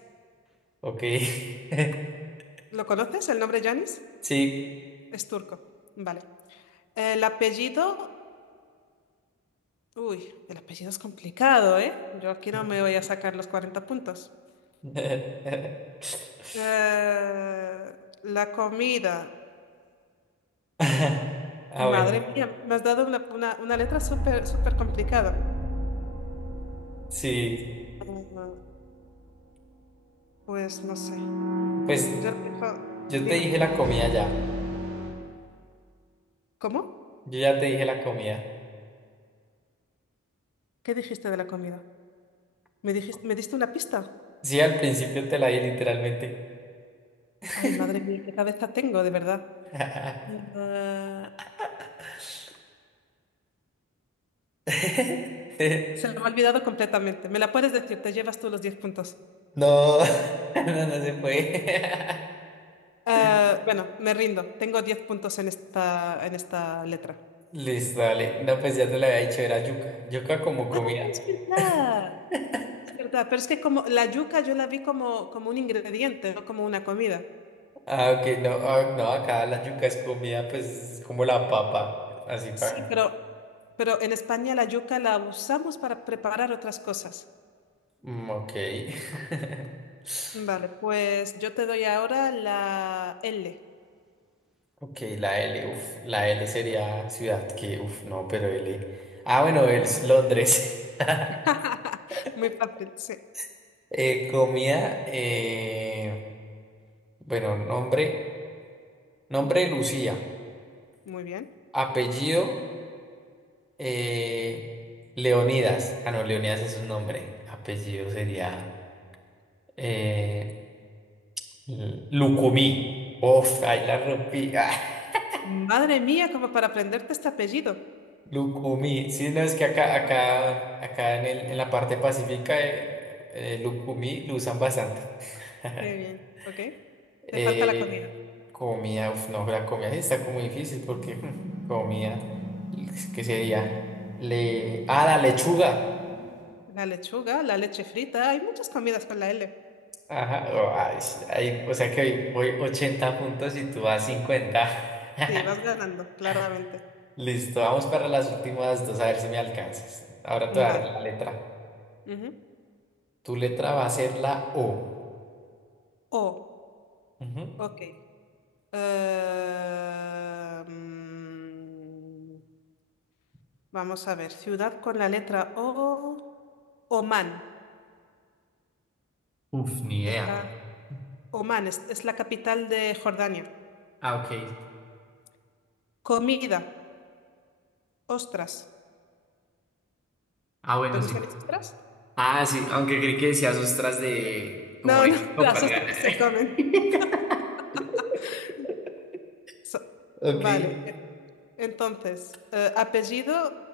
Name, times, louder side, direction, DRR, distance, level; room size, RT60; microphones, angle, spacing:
voice 1, 0.8-2.0 4.2-4.6 14.8-15.7 16.0-16.7 20.8-21.2 21.7-22.1 27.1-27.6 31.9-32.2 33.1-34.3 37.3-38.4 44.4-46.3 47.4-47.8 49.7-50.2 51.4-51.7 52.0-52.5 54.7-55.2 55.6-55.8 59.6-62.2 63.1-63.3 67.5-71.1 71.6-71.7 72.3-72.7 77.9-81.9 82.3-82.9 88.0-89.6 90.1-90.4 95.0-98.8 99.3-101.3 102.1-102.3 103.3-103.5 103.9-106.2 107.3-108.2 109.3-110.2 111.7-112.6 113.8-114.6 115.2-118.7 119.8-120.5 121.7-122.8 123.2-125.4 128.3-134.9 135.2-135.9 136.4-136.6 137.2-137.8 138.6-141.3 141.7-142.2 142.7-143.8 144.2-145.9 150.1-155.5 156.2-156.4 157.2-159.8 160.2-161.4 163.3-164.8 167.2-167.5 179.5-180.3 180.9-181.0 184.0-184.5 190.6-191.2 192.2-194.6 194.8-195.1 195.4-196.2 196.6-197.4 197.7-198.0 198.6-198.8 200.2-200.7, equal, ahead, 4 dB, 0.7 m, -26 dB
voice 2, 2.7-3.9 5.1-5.4 6.0-6.2 7.0-8.1 10.0-14.2 16.5-17.9 18.2-19.3 21.8-25.4 28.0-28.6 30.5-31.2 32.2-32.8 33.2-33.4 36.6-36.9 40.8-41.8 42.8-44.1 47.5-49.4 50.3-51.3 56.0-59.1 63.1-67.2 70.8-72.2 73.0-77.2 82.8-83.1 83.8-87.2 90.3-93.5 101.5-103.2 109.4-109.6 111.1-111.5 125.4-127.8 135.8-136.2 136.5-136.7 137.3-138.1 146.7-149.5 155.3-156.7 160.5-160.8 162.1-162.3 166.1-166.4 167.6-167.9 168.7-172.4 173.7-176.2 176.9-177.4 180.3-180.5 181.3-183.5 186.1-186.7 188.1-188.6 190.9-191.7 194.8-195.7 196.0-196.5 198.2-198.7 199.7-199.8 200.3-200.7 201.6-202.2 202.5-203.6, left 9 dB, 90° left, 16 dB, 0.3 m, -27 dB
sound 1, 23.7-28.6 28.8-29.1 30.5-35.1, equal, 80° right, 2.1 m, -31 dB
sound 2, 140.8-146.4, equal, 30° right, 2.4 m, -39 dB
8.5 x 8.1 x 6.6 m, 2.1 s
head